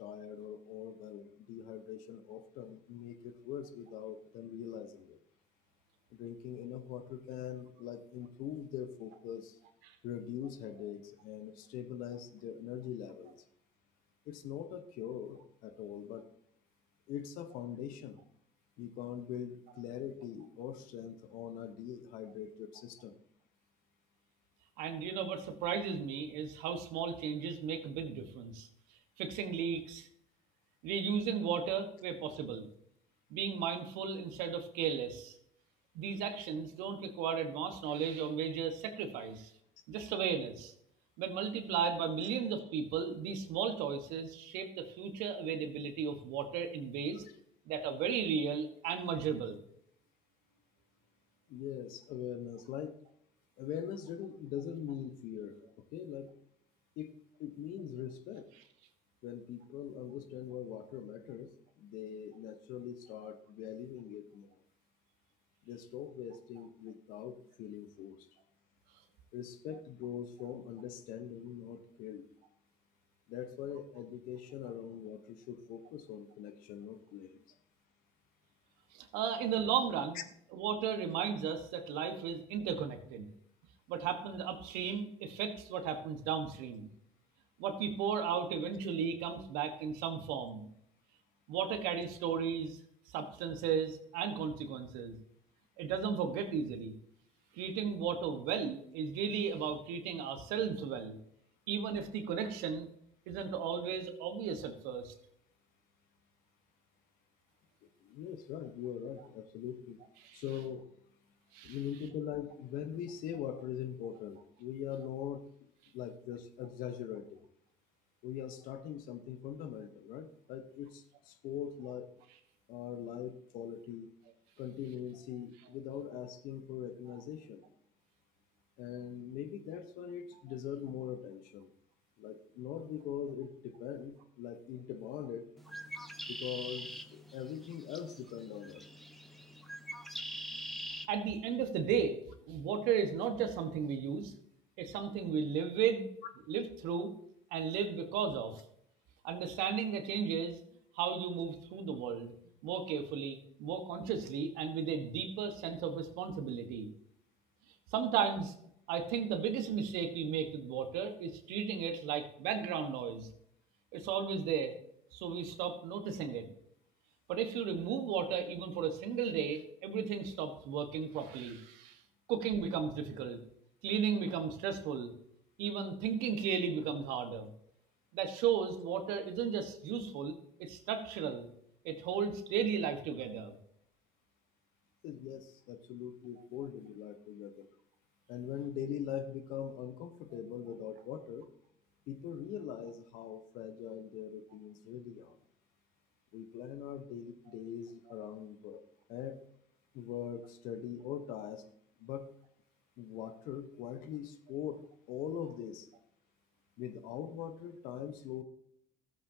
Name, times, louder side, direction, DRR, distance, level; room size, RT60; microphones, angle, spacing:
voice 1, 0.0-5.2 6.1-9.6 10.0-13.3 14.3-16.3 17.1-18.2 18.8-23.2 51.5-53.0 53.6-55.6 55.9-56.4 57.0-57.1 57.4-58.5 59.2-64.5 65.6-68.3 69.3-72.3 73.3-77.4 80.1-80.2 108.0-110.0 110.3-110.9 111.6-115.5 115.9-117.5 118.2-122.1 122.7-124.1 124.6-127.6 128.8-131.7 132.2-135.5 136.3-138.8 185.0-187.6 188.3-191.5 192.1-195.4 196.3-198.8 199.1-199.4 199.9-201.7 202.0-202.3 203.0-205.9 206.8-208.4, left 9 dB, 70° left, 10 dB, 1.1 m, -42 dB
voice 2, 24.8-28.7 29.2-30.1 30.8-32.7 33.3-35.4 35.9-39.5 39.9-40.7 41.2-47.2 47.7-49.6 78.9-80.2 80.5-83.3 83.9-86.9 87.6-90.7 91.5-92.8 93.1-95.2 95.8-96.9 97.5-101.2 101.7-102.9 103.3-105.1 110.2-110.4 111.5-111.8 141.1-142.1 142.5-144.3 144.8-146.1 146.5-147.1 147.5-148.6 149.2-150.6 150.9-152.3 152.6-156.9 157.9-158.5 158.9-163.3 163.9-164.7 165.1-166.5 167.3-172.0 172.3-173.4 173.8-175.1 175.6-177.5 178.1-181.5 181.8-183.5, right 7 dB, 75° right, 7 dB, 1.4 m, -35 dB
Bird, 135.6-141.1, equal, ahead, 1.1 m, -44 dB
14.5 x 7.8 x 2.8 m, 0.72 s
supercardioid pair, 75°, 15 cm